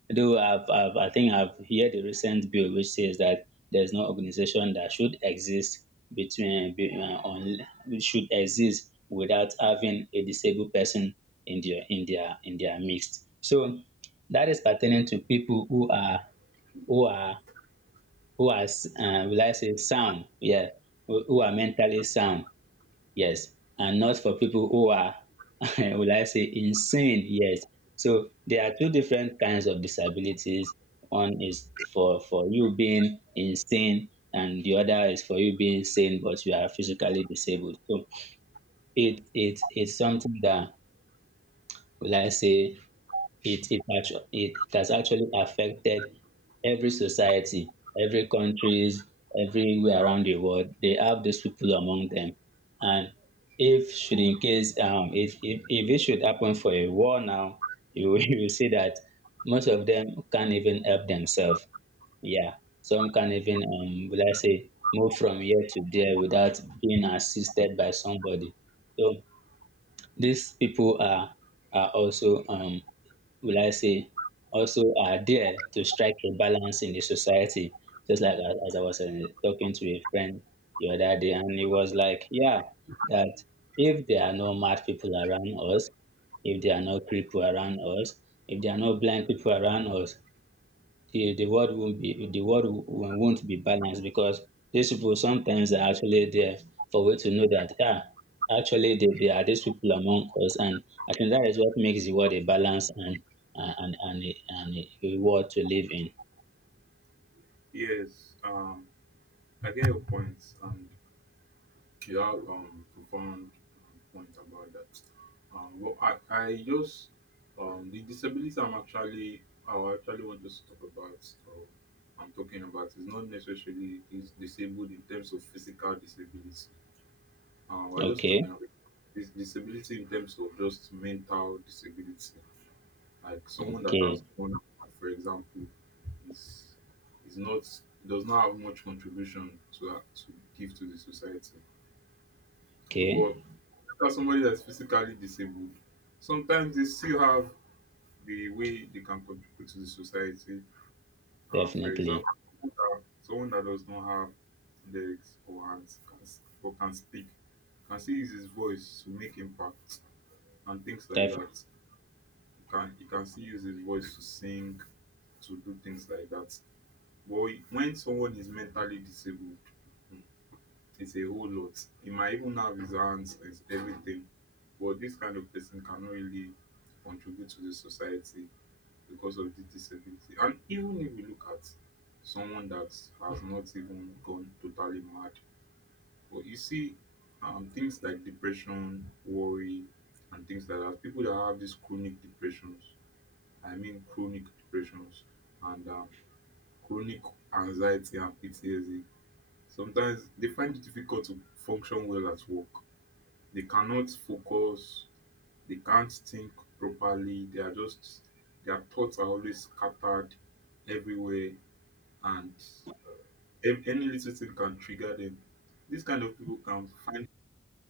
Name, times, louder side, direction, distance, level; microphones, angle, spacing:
voice 1, 0.1-3.4 3.7-5.8 6.1-8.8 9.1-11.1 11.5-13.1 13.4-13.8 14.3-16.3 16.9-17.4 18.4-20.8 21.1-22.5 23.2-23.5 23.8-25.2 25.6-27.7 28.0-30.7 31.1-31.6 31.9-34.1 34.3-38.3 39.0-40.7 41.7-42.8 43.4-46.1 46.6-47.7 47.9-49.0 49.3-52.3 52.8-53.1 53.6-57.6 58.0-59.0 59.4-61.6 62.2-62.6 62.8-64.7 64.9-68.5 69.0-69.2 70.2-71.3 71.7-72.8 73.4-74.1 74.5-77.7 78.1-80.3 80.8-82.7 83.1-83.3 83.8-85.9 86.4-88.1 88.5-90.1 91.1-94.5 94.7-98.1 98.5-100.8 101.1-103.2 103.5-106.1 128.0-128.5 133.9-134.2 142.9-143.2 151.5-152.2 161.1-161.4, right 2 dB, 35° right, 0.8 m, -26 dB
voice 2, 107.7-108.9 109.6-110.9 112.0-113.9 114.1-114.9 115.2-117.1 117.6-121.7 122.2-126.7 127.7-128.6 129.1-132.3 133.2-135.7 136.0-136.6 137.2-141.6 143.0-143.4 144.0-145.8 146.2-147.6 148.2-150.7 151.5-152.3 152.6-154.4 154.8-155.2 155.5-156.3 156.6-157.3 157.9-160.0 160.7-161.5 162.7-164.9 165.4-166.6 167.3-169.6 170.1-170.2 171.0-174.3 174.8-176.6 177.0-178.5 179.1-181.6 182.2-185.3 186.3-187.0 187.4-189.9 190.3-192.8 193.6-195.2 195.6-196.1 196.9-199.1 199.8-202.7 203.5-205.0 205.7-208.2 208.6-210.4 210.9-211.6 212.2-212.8 213.1-213.2 213.6-215.5 215.9-217.3, right 2 dB, 55° right, 4.2 m, -34 dB
head